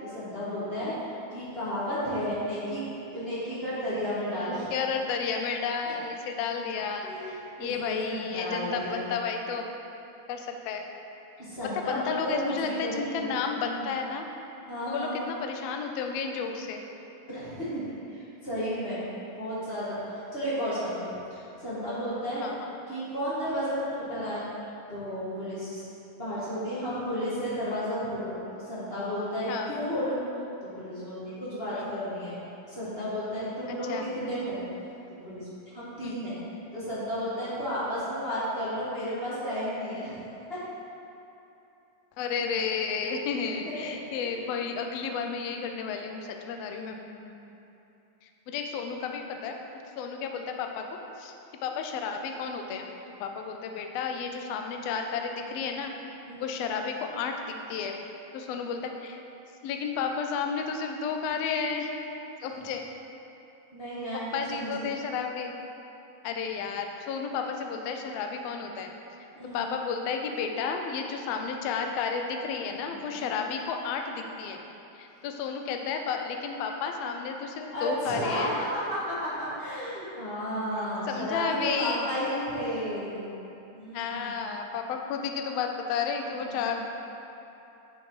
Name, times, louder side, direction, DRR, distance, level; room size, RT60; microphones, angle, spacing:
voice 1, 0.0-2.8 3.1-4.7 5.8-5.9 7.0-9.0 11.4-13.3 13.8-13.9 14.7-15.2 17.3-17.8 18.1-19.0 19.3-22.4 22.9-24.5 24.9-25.8 26.2-30.2 30.6-32.4 32.7-34.6 35.2-36.4 36.7-40.2 40.5-40.6 43.0-43.1 43.8-43.9 44.2-44.4 46.7-47.3 56.3-56.4 63.7-64.8 69.4-69.6 73.1-73.3 77.7-83.3 83.7-84.5 86.4-86.8, equal, 30° left, -11 dB, 1.3 m, -33 dB
voice 2, 4.7-9.7 10.3-10.9 11.9-14.3 14.8-16.8 22.4-22.7 29.5-29.7 31.7-31.9 33.7-34.1 36.0-36.2 42.2-47.0 48.5-49.5 50.0-50.8 51.2-51.3 51.6-52.9 53.2-55.9 56.4-57.9 58.3-59.2 59.6-61.9 62.4-62.8 64.3-65.5 66.2-68.9 69.5-74.6 75.0-78.7 81.1-82.1 83.9-86.8, left 6 dB, 75° left, 4 dB, 1.5 m, -32 dB
6.3 x 5.9 x 4.9 m, 2.9 s
omnidirectional pair, 3.4 m